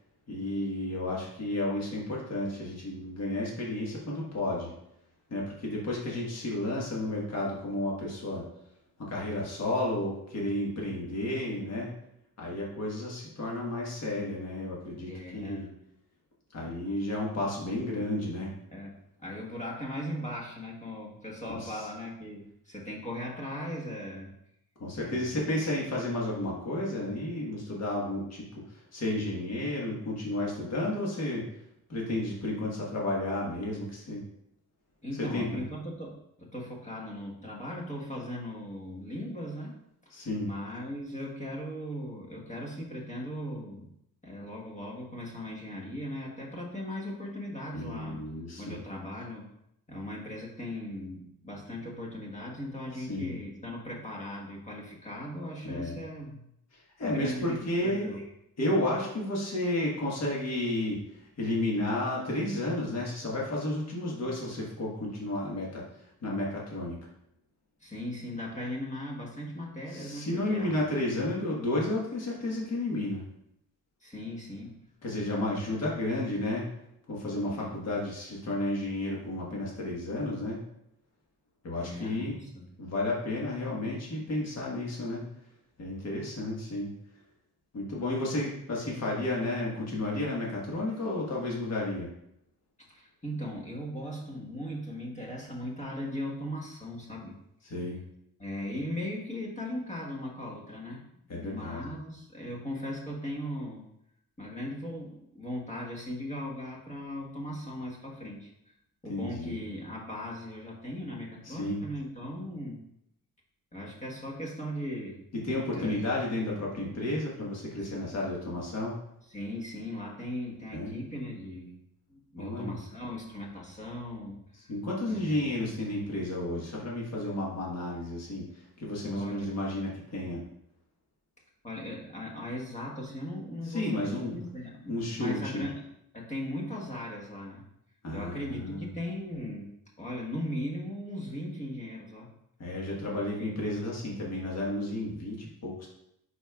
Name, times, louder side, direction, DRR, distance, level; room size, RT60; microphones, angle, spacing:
voice 1, 0.3-4.7 5.3-8.4 9.0-11.9 12.4-15.7 16.5-18.5 21.5-21.8 24.8-31.4 31.9-34.2 35.2-35.6 40.1-40.5 47.7-48.7 52.9-53.3 55.6-56.0 56.7-58.2 58.6-67.0 69.9-73.2 75.0-76.7 77.1-80.6 81.6-82.4 82.8-85.2 85.8-86.9 87.7-92.1 97.6-98.0 101.3-101.9 109.1-109.6 111.5-111.8 115.3-118.9 120.7-120.9 122.4-122.8 124.7-128.5 128.8-130.4 133.7-134.3 134.9-135.6 138.0-138.9 142.6-145.9, left 1 dB, 45° left, -3 dB, 1.4 m, -32 dB
voice 2, 15.0-15.7 18.7-24.3 25.0-25.3 35.0-39.7 40.4-43.9 44.2-48.2 48.6-49.5 49.9-56.4 57.0-58.2 67.8-70.8 74.0-74.7 75.2-75.7 77.4-77.7 81.8-82.7 92.8-97.3 98.4-103.8 104.4-108.5 109.0-112.8 113.7-115.2 115.7-115.9 117.8-117.9 119.3-121.8 122.1-124.7 125.0-125.4 129.1-129.5 131.6-135.8 136.1-137.6 138.1-142.3 143.1-143.7, left 1 dB, 20° left, -2 dB, 1.2 m, -38 dB
9.6 x 4.3 x 2.3 m, 0.77 s
wide cardioid pair, 170°, 37 cm